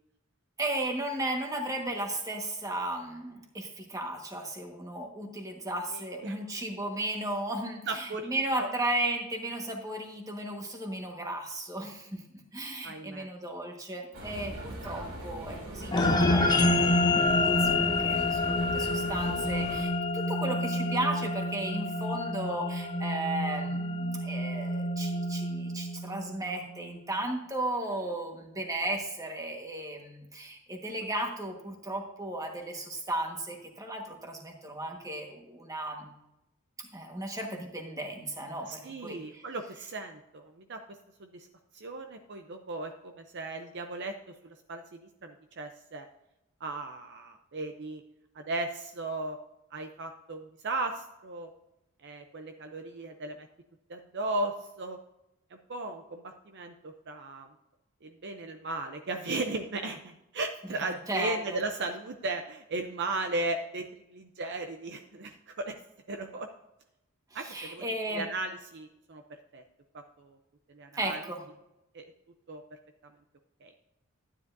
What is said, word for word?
Eh, non non avrebbe la stessa, mhmm, efficacia se uno utilizzasse un cibo meno meno Saporito. attraente, meno saporito, meno gustoso, meno grasso e Ahimè. meno dolce. Eh, purtroppo è così perché gli zuccheri sono tutte sostanze tutto quello che ci piace perché in fondo, ehm, ehm, ci ci ci trasmette intanto benessere, ehm, ed è legato purtroppo a delle sostanze che tra l'altro trasmettono anche una ehm, una certa dipendenza, no, perché poi Sì, quello che sento, mi dà questa soddisfazione, poi dopo è come se il diavoletto sulla spalla sinistra mi dicesse: "Ah, vedi adesso hai fatto un disastro, e quelle calorie te le metti tutte addosso." È un po' un combattimento fra il bene e il male che avviene in me, tra il bene della certo. salute e il male dei trigligeridi, del colesterolo. Anche se devo dire che le Ehm analisi sono perfette, ho fatto tutte le analisi Ecco. e è tutto perfettamente okay.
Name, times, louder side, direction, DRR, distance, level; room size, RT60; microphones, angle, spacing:
voice 1, 0.6-36.1 36.8-39.4 60.8-61.6 67.4-68.2 71.0-71.4, right 1 dB, 15° right, 2 dB, 1.5 m, -35 dB
voice 2, 5.9-6.4 7.9-8.3 8.6-8.7 12.8-13.3 38.7-41.5 41.7-44.1 44.4-46.1 46.6-48.0 48.3-49.4 49.7-51.5 52.0-53.5 53.9-55.0 55.5-57.5 58.0-65.8 66.1-66.5 67.3-67.9 68.1-69.2 69.5-69.6 69.9-70.4 70.7-71.2 71.9-72.1 72.5-72.6 73.0-73.1 73.6-73.7, right 2 dB, 55° right, 6 dB, 0.6 m, -36 dB
sound 1, 14.1-19.8, right 1 dB, 80° right, 3.2 m, -40 dB
sound 2, 15.9-26.5, left 2 dB, 20° left, 0.8 m, -28 dB
12.0 x 10.0 x 2.7 m, 0.90 s
head